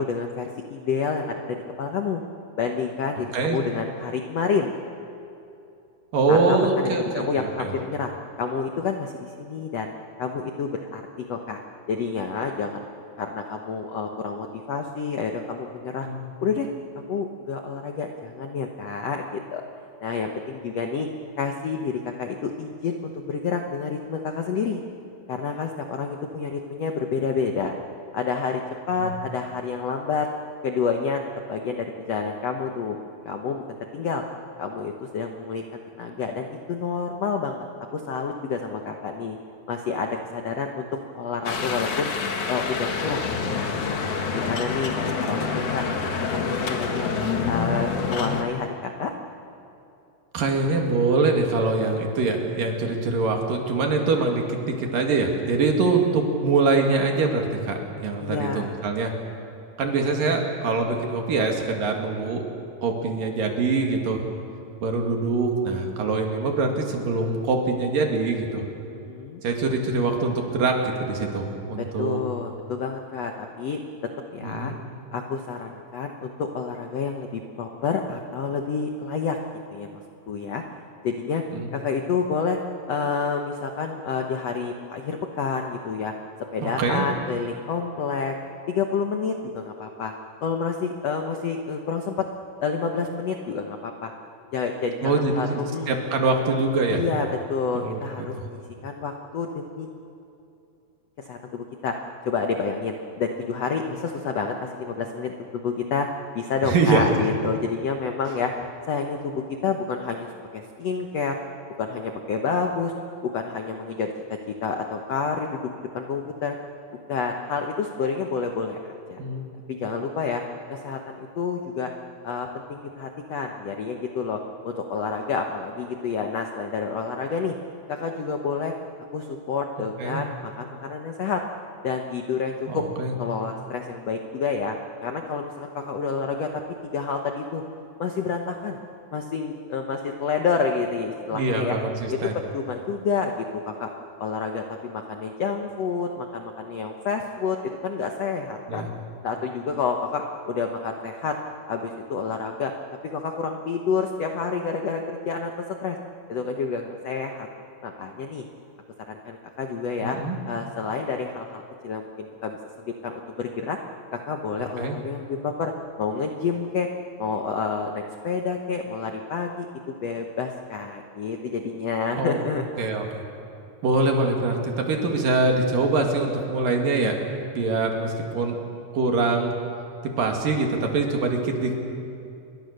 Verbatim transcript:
Dengan versi ideal yang ada di kepala kamu, bandingkan diri kamu Oke. dengan hari kemarin. Karena bukan Oke hanya diri oke kamu oke yang oke. hampir menyerah, kamu itu kan masih di sini dan kamu itu berarti kok, Kak. Jadinya jangan karena kamu, eee, kurang motivasi, akhirnya kamu menyerah, "Udah deh, aku nggak olahraga." Jangan ya, Kak, gitu. Nah, yang penting juga nih, kasih diri Kakak itu izin untuk bergerak dengan ritme Kakak sendiri. Karena kan setiap orang itu punya ritmenya berbeda-beda. Ada hari cepat, ada hari yang lambat, keduanya tetap bagian dari perjalanan kamu tuh. Kamu bukan tertinggal, kamu itu sedang memulihkan tenaga dan itu normal banget. Aku salut juga sama Kakak nih, masih ada kesadaran untuk olahraga walaupun, eee, udah kurang istirahat. Gimana nih kalau misalkan Kak, Kakak bisa eee, mewarnai hari Kakak? Kayaknya boleh deh kalau yang itu ya, yang curi-curi waktu, cuman itu emang dikit-dikit aja ya. Jadi itu untuk mulainya aja berarti, Kak, yang tadi tuh Iya, misalnya, kan biasanya saya kalau bikin kopi ya sekedar nunggu kopinya jadi gitu, baru duduk. Nah, kalau ini mah berarti sebelum kopinya jadi gitu, mhm. saya curi-curi waktu untuk gerak gitu di situ, untuk Betul, betul banget Kak, tapi tetap ya, mhm, aku sarankan untuk olahraga yang lebih proper atau lebih layak gitu ya maksudku ya. Jadinya mhm. Kakak itu boleh, eee, misalkan, eee, di hari akhir pekan gitu ya, Oke. sepedaan keliling komplek, tiga puluh menit juga nggak apa-apa. Kalau masih, eee, masih, eee, kurang sempat, eee, lima belas menit juga nggak apa-apa. Ja jadi Oh, jangan jadi terlalu mhm, siapkan waktu juga ya? iya betul, kita harus Oh. menyisihkan waktu demi kesehatan tubuh kita. Coba deh bayangin, dari tujuh hari masa susah banget kasih lima belas menit untuk tubuh kita? Bisa dong Iya Kak, iya. gitu. Jadinya memang ya, sayangnya tubuh kita bukan hanya pakai skincare, bukan hanya pakai bagus, bukan hanya mengejar cita-cita atau karir duduk di depan komputer, bukan. Hal itu sebenarnya boleh-boleh aja. Mmm. Tapi jangan lupa ya, kesehatan itu juga, eee, penting diperhatikan. Jadinya gitu loh, untuk olahraga apalagi gitu ya. Nah, selain dari olahraga nih, Kakak juga boleh aku support dengan Oke makan makanan yang sehat dan tidur yang oke. cukup, mengelola stres yang baik juga ya. Karena kalau misalkan Kakak udah olahraga tapi tiga hal tadi itu masih berantakan, masih, eee, masih teledor gitu ya Iya, istilahnya ya, nggak itu konsisten. percuma juga gitu Kakak olahraga tapi makannya junk food, makan makannya yang fast food, itu kan nggak sehat kan. Ya. Nah, atau juga kalau Kakak udah makan sehat, habis itu olahraga, tapi Kakak kurang tidur setiap hari gara-gara kerjaan atau stres, itu kan juga nggak sehat. Makanya nih, aku sarankan Kakak juga ya, Mhm. eee, selain dari hal-hal kecil yang mungkin Kakak bisa selipkan untuk bergerak, Kakak boleh olahraga Oke. yang lebih proper. Mau nge-gym kek, mau, eee, naik sepeda kek, mau lari pagi, itu bebas Kak, gitu jadinya. Oke oke. Boleh boleh berarti, tapi itu bisa dicoba sih untuk mulainya ya, biar meskipun kurang motivasi gitu, tapi coba dikit dik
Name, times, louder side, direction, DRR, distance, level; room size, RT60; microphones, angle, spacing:
voice 1, 0.0-2.2 2.6-4.7 6.3-8.1 8.4-9.9 10.2-11.6 11.9-12.8 13.2-16.1 16.4-16.7 17.1-19.6 20.0-21.1 21.4-24.8 25.3-27.7 28.1-28.6 28.9-30.3 30.6-31.2 31.5-33.0 33.2-33.6 33.9-34.2 34.6-37.7 37.9-39.4 39.7-40.8 41.1-42.1 42.5-45.8 46.2-47.1 47.4-49.1 58.2-58.8 68.9-69.4 71.8-73.3 73.6-73.8 74.3-74.7 75.1-79.4 79.7-80.0 80.3-80.6 81.0-81.4 81.7-82.6 82.9-86.1 86.5-88.3 88.7-90.1 90.4-92.2 92.6-94.1 94.5-96.0 96.9-99.9 101.2-101.9 102.2-106.1 106.3-108.5 108.9-111.4 111.8-112.9 113.2-114.1 114.6-115.6 115.9-116.6 117.1-119.2 119.7-120.4 120.7-121.9 122.2-127.5 127.9-128.7 129.1-131.4 131.8-132.8 133.2-136.5 136.9-137.6 138.0-138.8 139.1-141.8 142.3-143.9 144.2-148.8 149.2-151.4 151.7-152.7 153.0-155.5 155.8-156.0 156.3-157.5 157.8-158.4 159.1-160.2 160.5-162.6 162.9-163.8 164.1-165.7 166.0-166.9 167.2-172.6, left 5 dB, 70° left, 4 dB, 1.5 m, -29 dB
voice 2, 6.1-7.7 16.1-16.2 29.0-29.1 45.3-45.4 50.3-59.1 59.8-62.4 62.8-64.2 64.8-68.6 69.4-72.2 74.4-74.8 81.5-81.7 86.6-87.1 95.0-95.6 95.9-97.0 97.7-98.0 106.6-107.1 119.2-119.5 130.0-130.2 132.7-133.2 141.3-142.4 148.7-148.9 160.0-160.4 164.8-165.0 172.2-172.4 172.8-173.2 173.8-177.1 177.5-178.6 178.9-179.5 180.2-181.7, right 3 dB, 60° right, 2 dB, 3.7 m, -24 dB
sound 1, 41.4-48.4, left 5 dB, 50° left, 2.1 m, -27 dB
27.5 x 22.5 x 6.7 m, 2.7 s
omnidirectional pair, 4.6 m